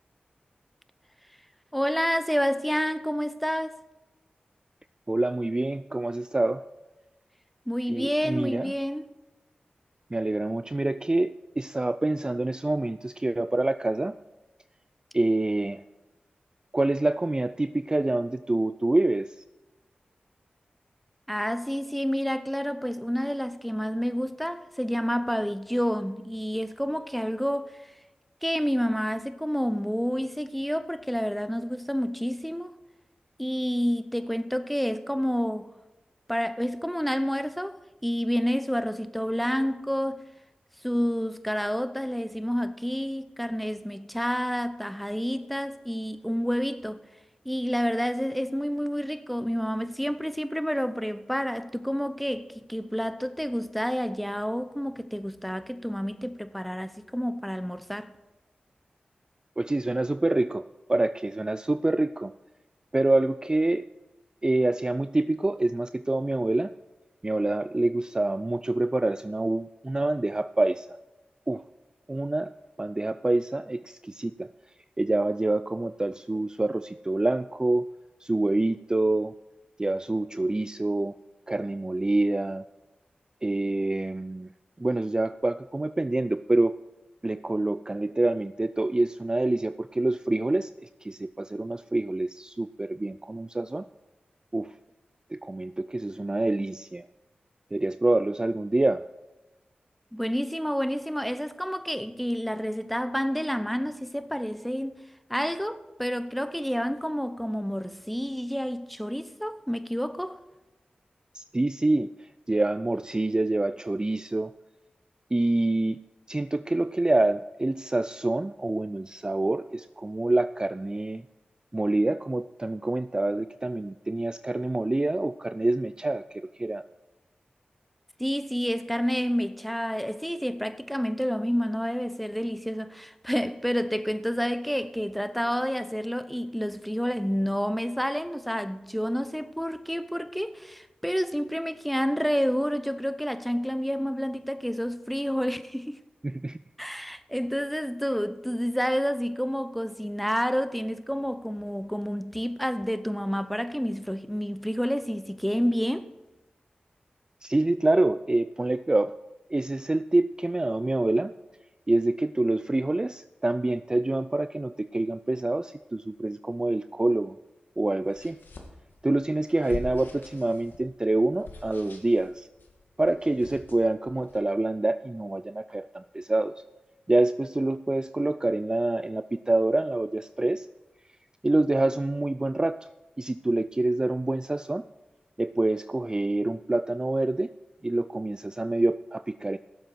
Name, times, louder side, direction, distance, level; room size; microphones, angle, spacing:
voice 1, 1.7-3.8 7.7-9.1 21.3-27.9 28.4-32.8 33.4-35.7 36.3-40.2 40.8-47.0 47.4-58.1 100.1-105.0 105.3-110.4 128.2-146.0 146.8-156.1, equal, ahead, 0.7 m, -29 dB
voice 2, 5.1-6.6 7.9-8.7 10.1-14.2 15.1-15.8 16.7-19.4 59.6-62.3 62.9-63.9 64.4-66.7 67.2-71.0 71.5-71.6 72.1-72.5 72.8-74.5 75.0-77.9 78.2-79.3 79.8-81.2 81.5-82.6 83.4-84.5 84.8-86.8 87.2-90.7 91.0-93.9 94.5-94.7 95.3-97.1 97.7-99.0 111.3-114.5 115.3-116.0 116.3-121.2 121.7-126.8 146.2-146.6 157.4-159.1 159.5-161.3 161.9-167.4 167.8-168.4 169.0-172.5 173.0-176.6 177.1-180.7 181.4-182.8 183.2-184.8 185.4-187.5 187.8-189.6, right 2 dB, 25° right, 0.3 m, -26 dB
sound 1, 168.0-174.4, left 3 dB, 85° left, 1.7 m, -44 dB
16.5 x 7.5 x 4.6 m
cardioid pair, 50°, 3 cm